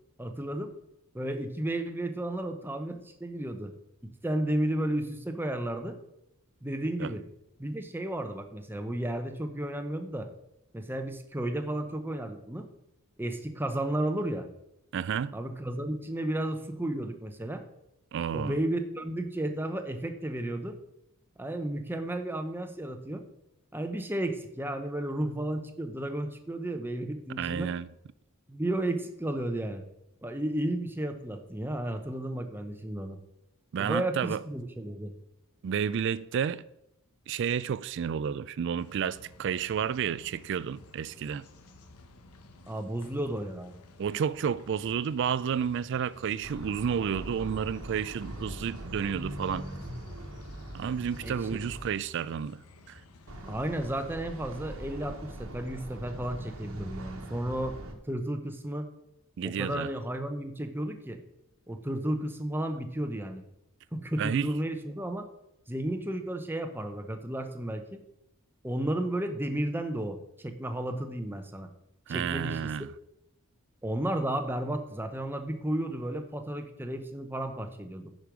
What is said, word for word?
Hatırladım. Böyle iki Beyblade olanlar o tamirat içine giriyordu. İki tane demiri böyle üst üste koyarlardı. Dediğin gibi. Bir de şey vardı bak mesela bu yerde çok iyi oynanmıyordu da. Mesela biz köyde falan çok oynardık bunu. Eski kazanlar olur ya. Aha. Abi kazanın içine biraz da su koyuyorduk mesela. O Oo. Beyblade döndükçe etrafa efekt de veriyordu. Yani mükemmel bir ambiyans yaratıyor. Hani bir şey eksik ya. Hani böyle ruh falan çıkıyor. Dragon çıkıyor diye Beyblade'in içinden. Aynen. Bir o eksik kalıyordu yani. Bak, iyi, iyi bir şey hatırlattın ya. Ha, hatırladım bak ben de şimdi onu. Ben Bayağı hatta pis bu- bir şey oldu. Beyblade'de şeye çok sinir oluyordum. Şimdi onun plastik kayışı vardı ya çekiyordun eskiden. Aa bozuluyordu o ya. O çok çok bozuluyordu. Bazılarının mesela kayışı uzun oluyordu. Onların kayışı hızlı dönüyordu falan. Ama bizimki tabii Eksik. ucuz kayışlardan da. Aynen zaten en fazla elli altmış sefer yüz sefer falan çekebiliyorum yani. Sonra o tırtıl kısmı o kadar Gidiyordu. hani hayvan gibi çekiyordu ki o tırtıl kısmı falan bitiyordu yani. Çok Ben kötü bir hiç duruma erişiyordu ama zengin çocukları şey yapardı bak hatırlarsın belki. Onların böyle demirden de o çekme halatı diyeyim ben sana. Çekme he, dişlisi. Onlar daha berbattı. Zaten onlar bir koyuyordu böyle patara kütere hepsini paramparça ediyordu.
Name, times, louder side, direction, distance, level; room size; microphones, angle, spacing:
voice 1, 0.2-0.7 1.1-3.7 4.0-6.0 6.6-7.2 7.6-10.3 10.7-12.6 13.2-14.5 15.3-17.6 18.3-20.8 21.4-23.2 23.7-27.7 28.5-29.8 30.2-33.2 33.8-35.1 42.7-43.7 51.2-51.3 53.5-57.8 58.1-58.9 59.4-61.2 61.7-63.4 63.9-65.2 65.7-68.0 68.6-71.7 72.1-72.7 73.8-78.1, right 1 dB, 10° right, 0.7 m, -33 dB
voice 2, 14.9-15.4 18.1-18.6 27.4-27.9 33.7-34.4 35.6-36.6 37.3-41.4 44.0-49.7 50.7-52.6 52.9-53.0 59.4-59.9 64.2-64.5 72.1-72.9, right 7 dB, 55° right, 0.3 m, -31 dB
sound 1, 38.8-54.1, left 2 dB, 90° left, 1.0 m, -54 dB
sound 2, 46.4-51.9 53.3-57.9, right 1 dB, 70° right, 1.2 m, -41 dB
9.5 x 5.2 x 6.1 m
head